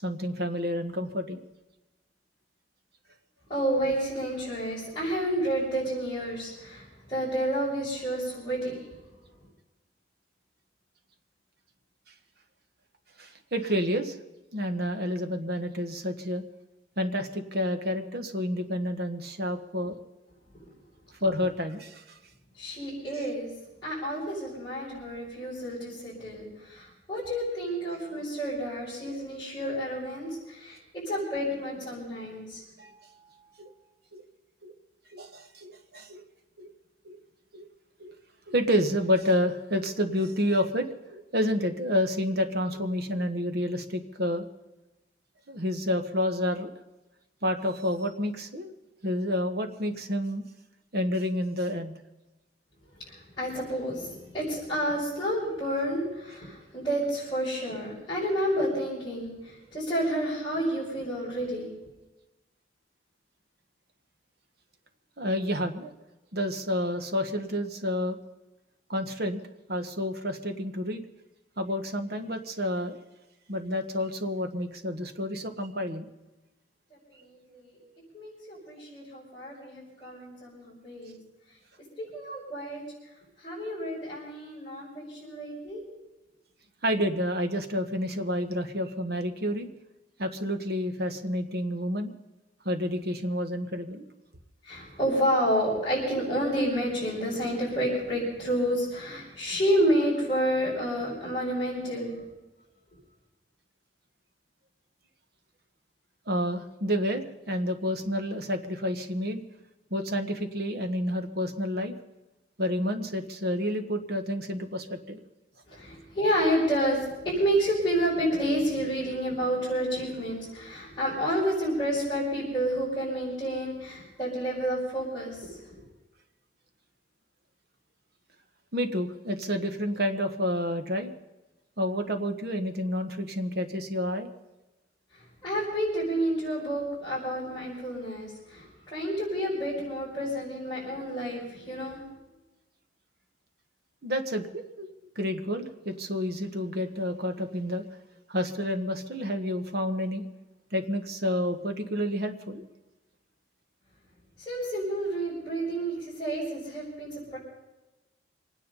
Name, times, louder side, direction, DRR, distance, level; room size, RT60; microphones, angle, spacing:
voice 1, 0.0-1.4 13.2-14.2 14.5-16.4 17.0-19.9 21.2-22.2 32.8-33.7 34.1-34.2 34.6-34.7 35.1-36.2 36.6-36.7 37.0-37.2 37.5-37.7 38.0-38.1 38.5-44.5 45.5-46.7 47.4-48.7 49.0-50.4 50.9-51.9 65.2-65.9 66.3-68.2 68.9-69.4 69.7-71.0 71.6-73.0 73.5-76.1 77.9-78.0 86.8-89.7 90.2-92.1 92.6-94.1 106.3-109.4 109.9-111.9 112.6-115.2 128.7-131.1 131.8-134.3 144.0-147.8 148.3-150.2 150.7-152.6, equal, 55° right, 6 dB, 1.4 m, -29 dB
voice 2, 3.5-8.8 22.5-23.5 23.8-32.6 53.1-61.7 77.2-77.8 78.1-81.2 82.0-82.8 83.4-85.8 94.6-102.2 115.7-125.7 135.1-142.0 154.4-157.4, equal, 20° left, -12 dB, 6.6 m, -30 dB
25.0 x 9.9 x 5.5 m, 1.0 s
head